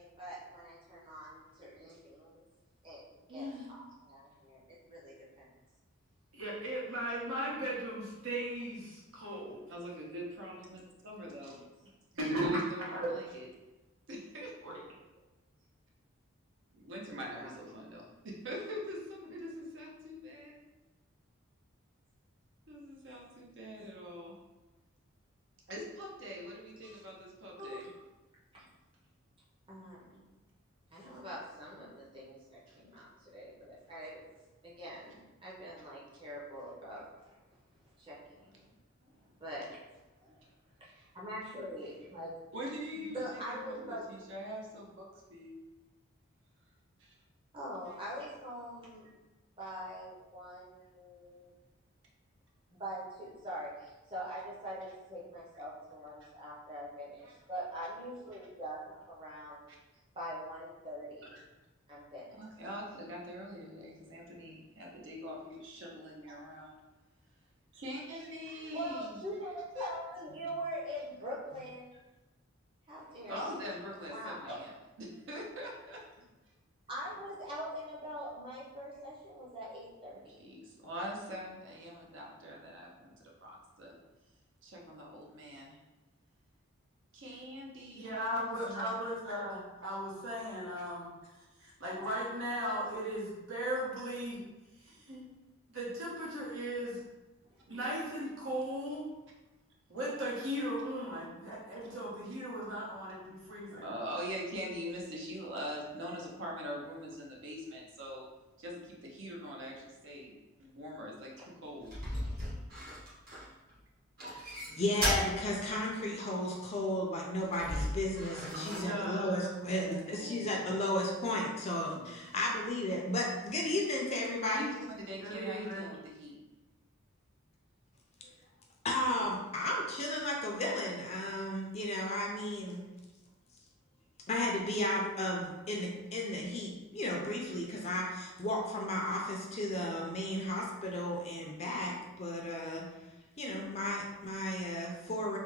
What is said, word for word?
But when I turn on certain things, it gets hot down here. It really depends. Yeah, it, my, my bedroom stays cold. Sounds like a good prom in the summer, though. I like it. Winter might not be so fun, though. It doesn't sound too bad. It doesn't sound too bad at all. It's Pup Day. What do we think about this Pup Day? Um, I know about some of the things that came out today, but I, again, I've been like terrible about checking. But I'm actually like. What do you so I was about teacher? I have some books for you. Oh, I was home by one, by two. Sorry. So I decided to take myself to lunch after I finished. But I'm usually done around by one thirty. I'm finished. Okay, I also got there earlier today because Anthony had the day off. He was shuttling me around. Anthony! Well, you were telling me you were in Brooklyn. How dare you? I was in Brooklyn wow. seven a.m. I was out and about. My first session was at eight thirty. Jeez. Well, I was seven a.m. a doctor, then I went to the Bronx to check on the old man. Candy. Yeah, I was, I was, uh, I was saying, um, like right now it is bearably, the temperature is nice and cool with the heater on. And so if the heater was not on, it would be freezing. Uh, oh yeah, Candy, you missed it. She, uh, Nona's apartment, her room is in the basement, so she doesn't keep the heater on to actually stay warmer. It's like too cold. Yeah, because concrete holds cold like nobody's business, and she's at the lowest. And she's at the lowest point, so I believe it. But good evening to everybody. How you doing today, Candy? How you doing with the heat? Um, I'm chilling like a villain. Um, you know, I mean, I had to be out of in the in the heat, you know, briefly because I walked from my office to the main hospital and back, but uh. You know, my my uh, four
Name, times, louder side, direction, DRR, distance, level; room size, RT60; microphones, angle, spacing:
voice 1, 0.0-2.4 2.8-3.0 3.3-5.5 11.4-11.6 17.3-17.5 27.6-27.8 28.5-28.7 29.7-30.2 30.9-34.2 34.6-37.3 38.0-38.7 39.4-40.4 41.1-42.3 43.0-44.0 47.5-49.1 49.6-51.5 52.7-59.6 60.1-61.4 61.9-62.3 68.7-72.0 72.9-73.7 74.1-74.5 76.9-80.5 97.4-97.6, equal, 25° right, -7 dB, 0.8 m, -43 dB
voice 2, 3.3-3.7 6.3-9.6 12.1-12.6 12.9-13.1 14.6-14.7 87.9-94.4 94.8-95.3 95.7-97.0 97.7-99.0 99.9-103.9 118.7-119.3 121.9-122.1 125.2-125.8, equal, 80° right, -5 dB, 1.0 m, -37 dB
voice 3, 9.7-11.6 12.2-13.5 14.1-14.5 16.7-20.6 22.7-24.3 25.7-27.9 32.7-32.8 39.0-39.2 40.8-41.1 42.5-45.6 47.0-47.1 49.6-49.7 57.2-57.4 61.3-61.4 62.3-66.8 67.7-69.2 69.8-69.9 70.3-70.4 73.3-74.7 75.0-76.0 80.1-83.1 83.4-84.0 84.6-85.8 87.1-88.2 88.5-88.9 97.7-98.3 103.8-108.3 108.6-110.3 110.6-111.3 111.6-112.0 113.4-113.5 116.1-116.2 118.5-121.0 124.4-126.4, equal, 60° right, -2 dB, 0.6 m, -43 dB
sound 1, 111.8-113.7 114.2-115.3 115.6-115.7 117.4-118.9, equal, 45° right, 1.1 m, -36 dB
voice 4, 114.3-124.7 128.2-128.3 128.8-132.8 134.3-142.8 143.4-145.4, left 1 dB, 30° left, 0 dB, 0.4 m, -34 dB
3.3 x 2.1 x 3.1 m, 1.1 s
head